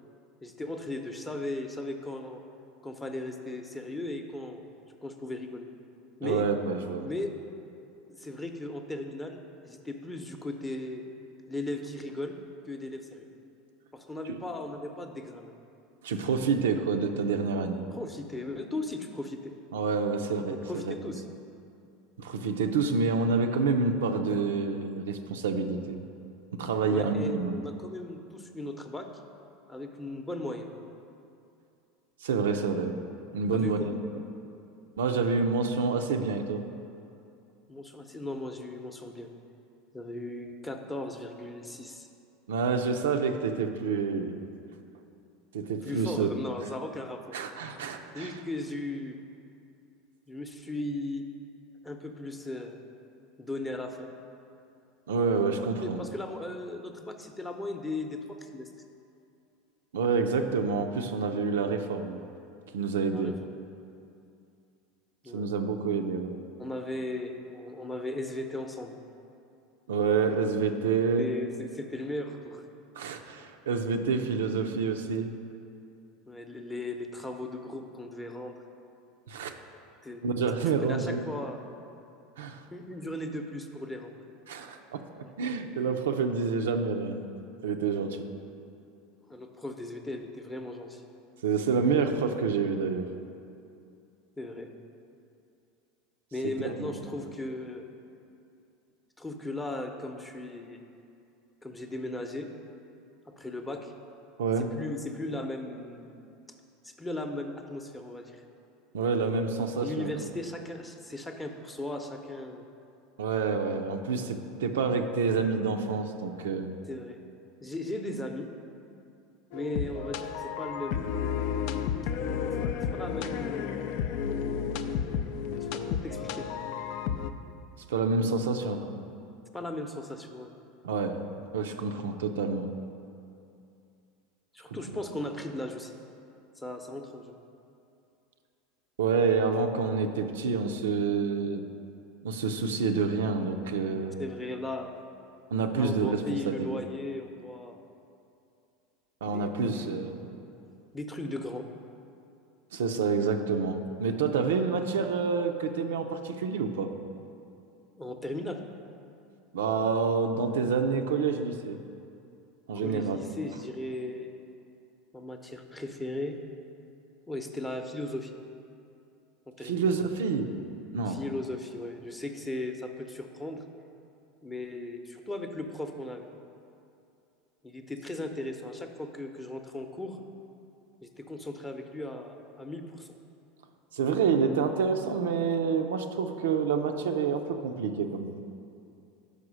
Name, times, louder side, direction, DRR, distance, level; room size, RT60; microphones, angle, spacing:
voice 1, 0.4-2.4 2.8-4.7 5.0-5.7 6.2-6.5 7.0-7.3 8.1-11.0 11.5-12.4 12.6-13.3 13.9-15.5 17.9-19.5 20.5-21.2 26.9-29.1 29.7-30.7 33.5-34.2 37.7-39.3 39.9-42.1 45.8-47.4 48.1-49.2 50.3-51.2 51.8-52.8 53.4-54.1 55.8-58.7 63.1-63.3 65.2-65.5 66.6-69.0 71.2-72.6 76.3-78.6 80.0-80.3 80.8-81.6 82.7-84.1 89.3-91.0 94.4-94.7 96.3-97.9 99.2-100.8 101.6-102.5 103.3-103.9 104.7-106.1 106.8-108.4 109.8-112.7 116.9-117.2 117.6-118.5 119.5-121.3 122.6-123.8 125.6-126.5 129.5-130.5 134.5-135.9 136.6-137.3 144.2-144.9 145.2-145.3 145.7-147.8 149.2-150.1 150.9-151.7 158.0-158.6 162.7-164.3 165.1-166.4 167.3-168.3 169.5-170.0 171.1-173.6 174.4-176.3 177.6-180.2 181.0-183.1, left 2 dB, 10° left, 4 dB, 0.7 m, -37 dB
voice 2, 6.2-7.1 14.3-14.4 16.0-17.8 19.7-21.1 22.2-26.0 26.5-27.6 32.2-32.9 33.3-34.0 35.0-36.7 42.5-44.4 45.5-46.3 47.3-48.4 55.1-56.0 59.9-62.2 62.7-63.3 65.3-66.3 69.9-71.3 73.0-75.3 79.3-79.5 80.2-81.2 82.4-82.6 84.5-87.2 87.6-88.3 91.4-93.1 96.6-97.0 104.4-104.7 108.9-110.1 113.2-116.7 127.9-129.0 130.8-131.2 131.5-132.7 139.0-141.6 142.2-144.2 145.5-146.8 149.2-150.3 152.7-156.9 159.5-161.8 162.7-163.2 169.6-170.5 170.9-171.2 183.9-188.4, right 5 dB, 80° right, 6 dB, 0.4 m, -28 dB
sound 1, 119.5-127.3, left 7 dB, 65° left, 0.3 m, -32 dB
5.4 x 4.9 x 6.3 m, 2.6 s
hypercardioid pair, 90°, 0 cm